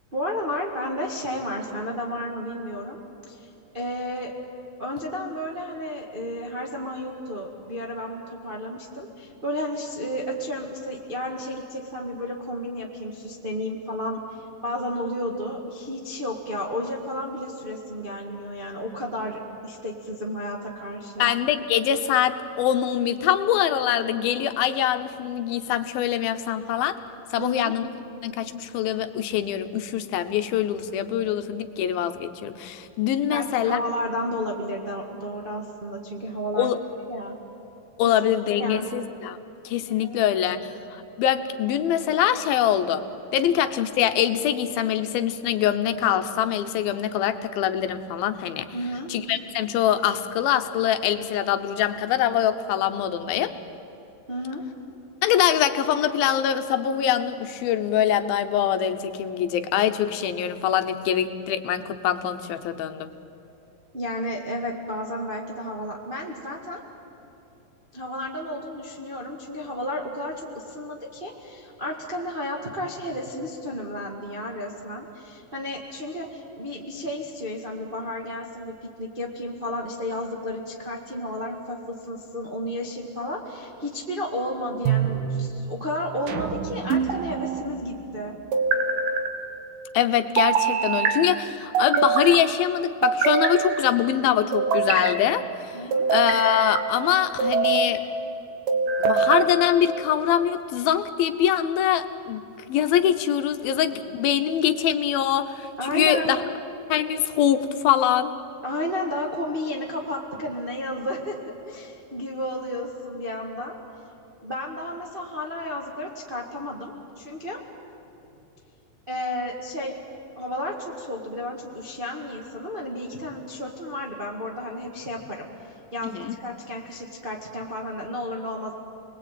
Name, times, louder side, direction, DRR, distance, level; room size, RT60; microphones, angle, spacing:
voice 1, 0.1-3.0 3.3-4.3 4.8-21.3 27.4-27.7 33.3-36.7 37.0-37.4 38.5-38.9 40.0-40.2 48.7-49.1 54.3-54.7 63.9-66.8 67.9-88.4 95.7-96.1 105.8-106.4 108.6-111.4 111.7-113.8 114.4-117.6 119.1-120.0 120.4-128.7, left 1 dB, 25° right, -1 dB, 1.2 m, -32 dB
voice 2, 21.2-27.0 27.3-27.8 28.2-33.8 36.6-36.8 38.0-39.4 39.6-43.0 43.3-48.7 49.1-53.5 55.2-63.1 89.9-95.8 96.1-98.0 99.0-106.4 106.9-108.3 126.0-126.4, left 10 dB, 85° left, 9 dB, 2.9 m, -24 dB
sound 1, 84.9-85.5 86.9-87.7 88.5-89.3 90.4-91.1 91.7-92.4 93.0-93.9 94.5-95.2 95.9-96.8 97.4-98.0 98.7-99.5, right 5 dB, 70° right, 3.2 m, -23 dB
sound 2, 86.3-88.7, right 5 dB, 90° right, 1.1 m, -35 dB
29.0 x 21.0 x 9.0 m, 3.0 s
omnidirectional pair, 4.2 m